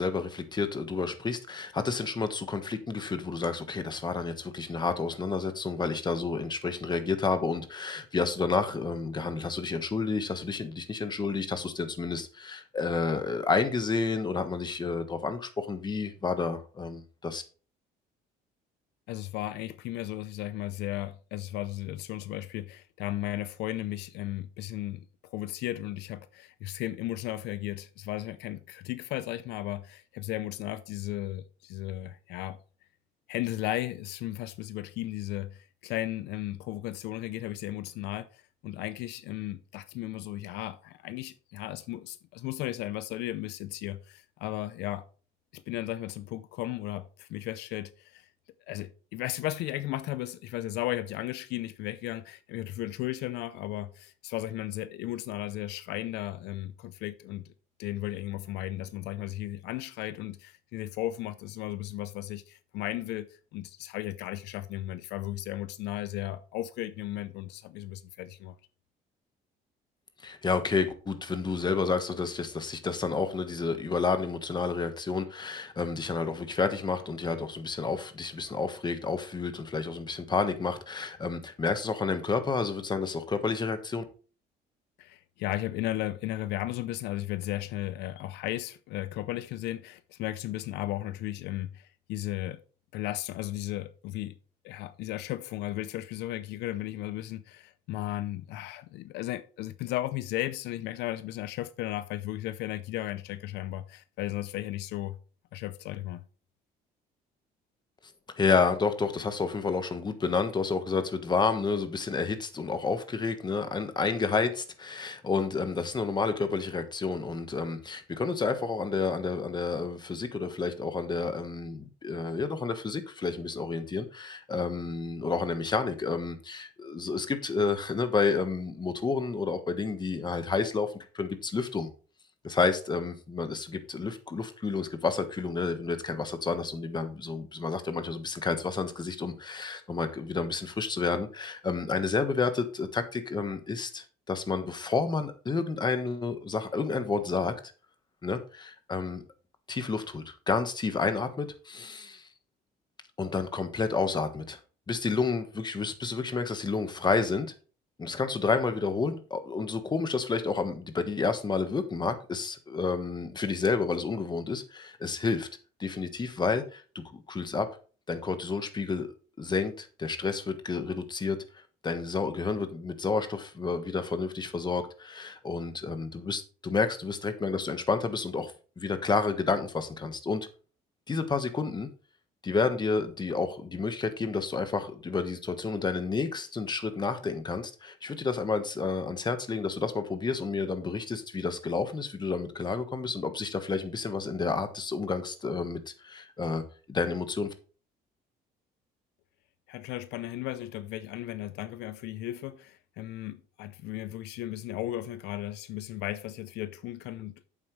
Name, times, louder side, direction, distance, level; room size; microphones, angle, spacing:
voice 1, 0.0-17.4 70.2-84.0 108.4-130.9 131.1-131.9 132.4-147.5 148.2-149.2 149.7-152.3 153.2-154.6 154.9-157.5 158.0-165.5 165.8-167.7 168.1-169.1 169.4-180.5 181.1-181.9 182.4-196.6 196.9-197.5, left 4 dB, 25° left, 1.3 m, -30 dB
voice 2, 19.1-32.6 33.3-45.1 45.5-48.3 48.7-57.5 57.8-63.3 63.5-68.5 85.0-92.6 92.9-94.4 94.6-105.2 105.5-106.2 199.7-207.5, left 15 dB, 85° left, 0.6 m, -35 dB
8.7 x 7.5 x 3.2 m
cardioid pair, 110°, 17 cm